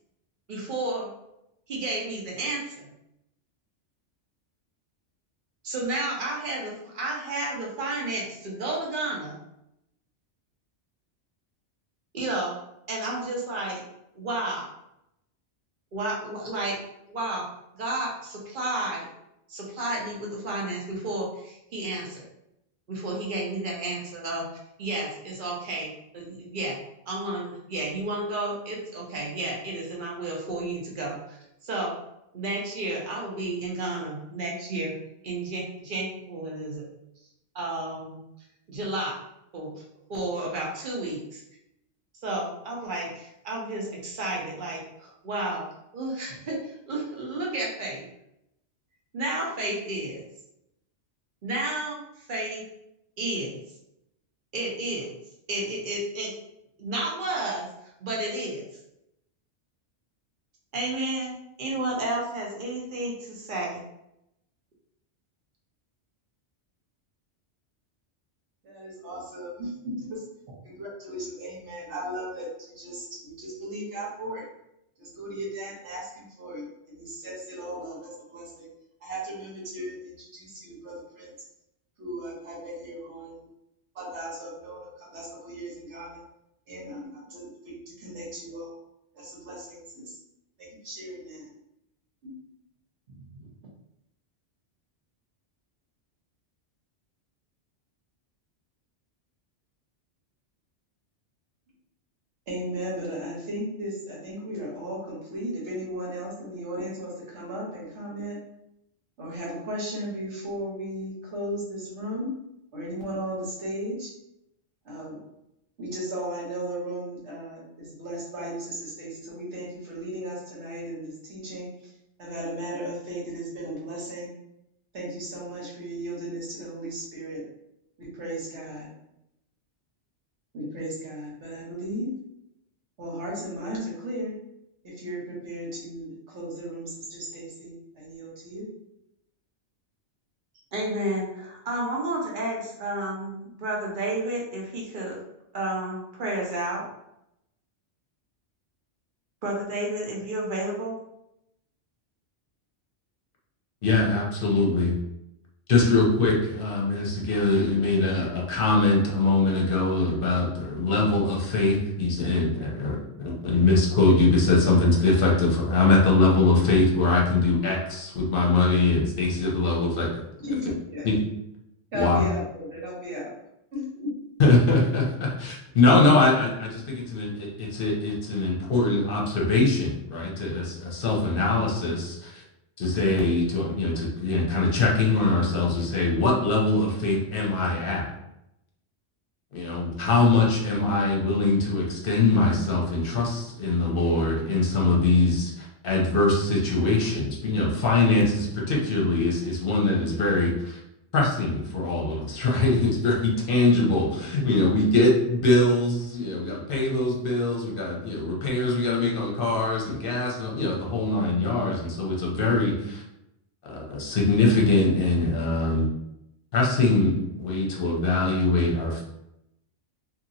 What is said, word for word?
before he gave me the answer. So now I have the, I have the finance to go to Ghana, you know, and I'm just like, wow, wow, like, wow, God supplied, supplied me with the finance before he answered, before he gave me that answer of, yes, it's okay, yeah, I want to, yeah, you want to go, it's okay, yeah, it is in my will for you to go. So next year, I will be in Ghana next year in Jan, Jan what is it, um, July, for, for about two weeks. So I'm like, I'm just excited, like, wow, look, look at faith. Now faith is. Now faith is. It is. It, it, it, it not was, but it is. Amen. Anyone else has anything to say? That is awesome. Just congratulations, amen. I love it. You just you just believe God for it. Just go to your dad and ask him for it, and he sets it all up. That's a blessing. I have to remember to introduce you to Brother Prince, who I've, I've met here on Clubhouse. So I've known him the last couple of years in Ghana, and um, to to connect you all. That's a blessing, sis. Thank you for sharing that. Amen. But I think this, I think we are all complete. If anyone else in the audience wants to come up and comment or have a question before we close this room, or anyone on the stage, um, we just all, I know the room uh, is blessed by you, Sister Stacy. So we thank you for leading us tonight in this teaching about a matter of faith. It has been a blessing. Thank you so much for your yieldedness to the Holy Spirit. We praise God. We praise God. But I believe all hearts and minds are clear. If you're prepared to close the room, Sister Stacy, I yield to you. Amen. Um, I'm going to ask um, Brother David if he could um, pray us out. Brother David, if you're available. Yeah, absolutely. Just real quick, uh, Minister Gailey, you made a, a comment a moment ago about the level of faith. He said, and misquote you, but said something to the effect of, I'm at the level of faith where I can do X with my money, and Stacy's at the level of like, wow. no, no, I, I just think it's an it's a, it's an important observation, right? To, a, a self-analysis. To say, to you know, to you know, kind of check in on ourselves and say, what level of faith am I at? You know, how much am I willing to extend myself and trust in the Lord in some of these adverse situations? You know, finances particularly is, is one that is very pressing for all of us, right? It's very tangible. You know, we get bills, you know, we got to pay those bills, we got, you know, repairs we got to make on cars and gas, you know, the whole nine yards. And so it's a very uh, significant and um, pressing way to evaluate our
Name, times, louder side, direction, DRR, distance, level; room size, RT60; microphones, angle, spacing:
voice 1, 0.5-1.1 1.7-2.9 5.6-9.4 12.1-12.6 12.9-13.8 14.1-14.7 15.9-16.8 17.1-17.5 17.8-19.1 19.5-22.2 22.9-24.4 24.8-25.9 26.1-26.8 27.1-31.4 31.6-31.9 32.3-34.9 35.2-36.9 37.5-38.2 38.7-39.2 39.5-39.8 40.1-41.4 42.2-45.6 45.9-48.1 49.1-50.2 51.4-52.6 53.2-53.5 54.5-55.1 55.5-56.3 56.8-57.7 58.0-58.6 60.7-63.8 93.4-93.5 140.7-145.2 145.5-146.8 149.4-151.0, right 2 dB, 50° right, -2 dB, 0.9 m, -31 dB
voice 2, 68.6-70.2 70.6-74.5 75.0-78.7 79.0-81.3 82.0-83.4 83.9-86.2 86.7-88.8 89.1-90.2 90.6-91.5 102.5-108.4 109.2-112.3 112.7-114.1 114.8-115.2 115.8-121.7 122.2-124.3 124.9-127.4 128.0-128.9 130.5-132.1 133.0-134.3 134.8-138.7 170.4-171.1 171.9-173.3 173.7-174.1, equal, 80° right, -4 dB, 1.4 m, -36 dB
voice 3, 153.8-155.0 155.7-170.2 171.0-171.2 171.9-172.2 174.4-182.4 182.8-188.1 189.5-200.8 201.1-213.0 213.6-215.9 216.5-219.0, left 3 dB, 55° left, -2 dB, 0.9 m, -22 dB
2.9 x 2.7 x 2.6 m, 0.84 s
omnidirectional pair, 1.2 m